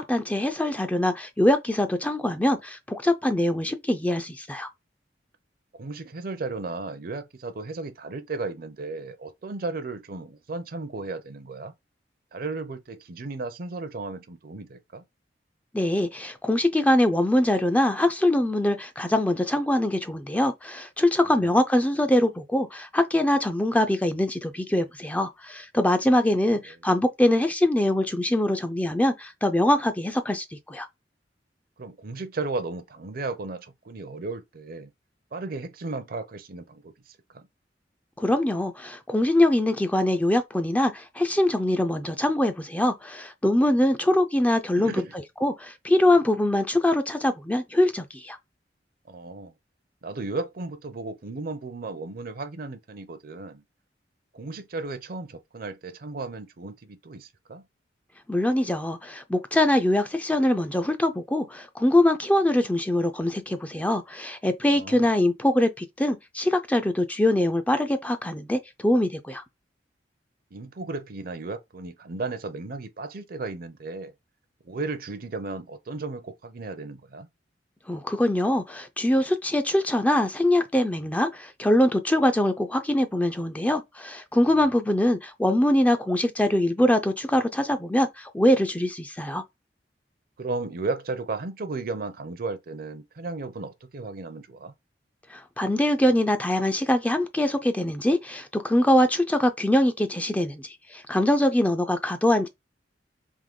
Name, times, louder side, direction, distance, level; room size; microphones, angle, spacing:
voice 1, 0.0-4.7 15.7-30.9 38.2-44.9 45.4-48.4 58.3-69.4 77.9-89.4 95.3-102.5, left 1 dB, 10° left, 0.4 m, -23 dB
voice 2, 5.8-11.7 12.3-15.0 21.4-21.6 26.4-26.6 31.8-34.9 35.3-37.4 44.8-45.1 49.1-49.5 50.0-53.6 54.3-57.6 64.7-65.1 70.5-74.1 74.6-77.3 90.4-94.7, right 3 dB, 55° right, 0.6 m, -35 dB
3.7 x 2.9 x 3.6 m
head